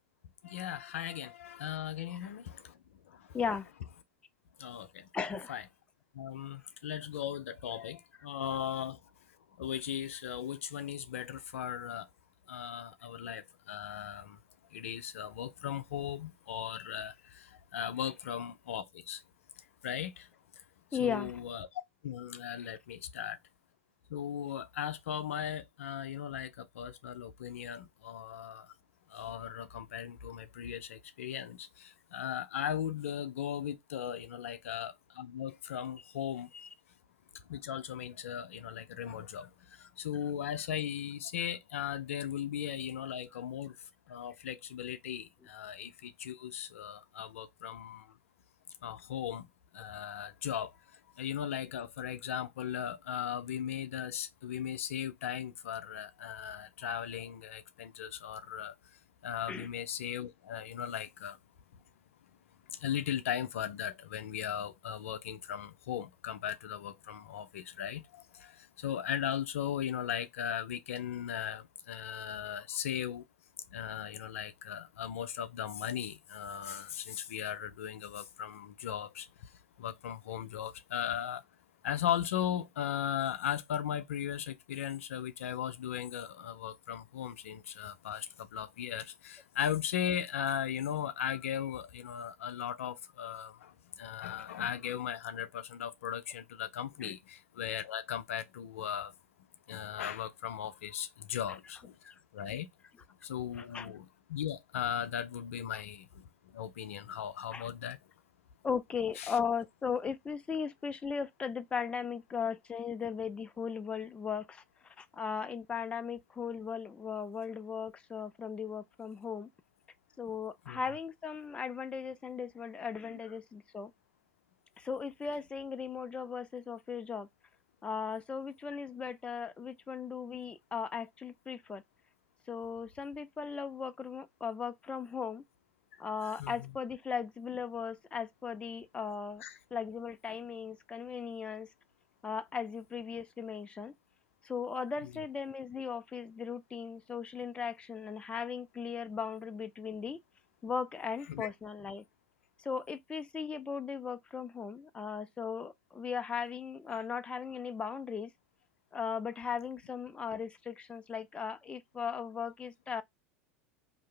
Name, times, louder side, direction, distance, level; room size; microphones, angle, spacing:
voice 1, 0.4-2.8 3.1-3.3 4.6-5.1 5.5-5.6 6.1-9.0 9.6-12.1 12.5-14.4 14.7-19.2 19.8-20.3 21.0-23.4 24.1-28.7 29.1-36.5 37.3-43.7 44.1-48.1 48.8-49.5 49.7-50.7 51.2-58.7 59.2-61.4 62.7-73.2 73.7-79.5 79.8-81.4 81.8-99.1 99.7-102.0 102.3-102.7 103.2-106.3 106.5-108.0 109.2-109.3 120.7-120.8 136.4-136.7 139.4-139.6 151.3-151.5, left 9 dB, 75° left, 0.5 m, -37 dB
voice 2, 3.3-3.7 5.1-5.5 7.8-7.9 17.9-18.1 20.9-21.4 36.0-36.1 36.5-36.7 39.8-39.9 59.5-59.7 97.0-97.2 101.5-102.1 103.5-103.9 105.7-105.8 107.5-107.7 108.6-119.5 120.2-123.9 124.8-127.3 127.8-131.8 132.5-135.4 136.0-139.4 139.7-141.7 142.2-143.9 144.4-150.2 150.6-152.0 152.6-158.3 158.9-163.0, left 6 dB, 15° left, 0.3 m, -37 dB
2.7 x 2.5 x 3.1 m
hypercardioid pair, 90°, 7 cm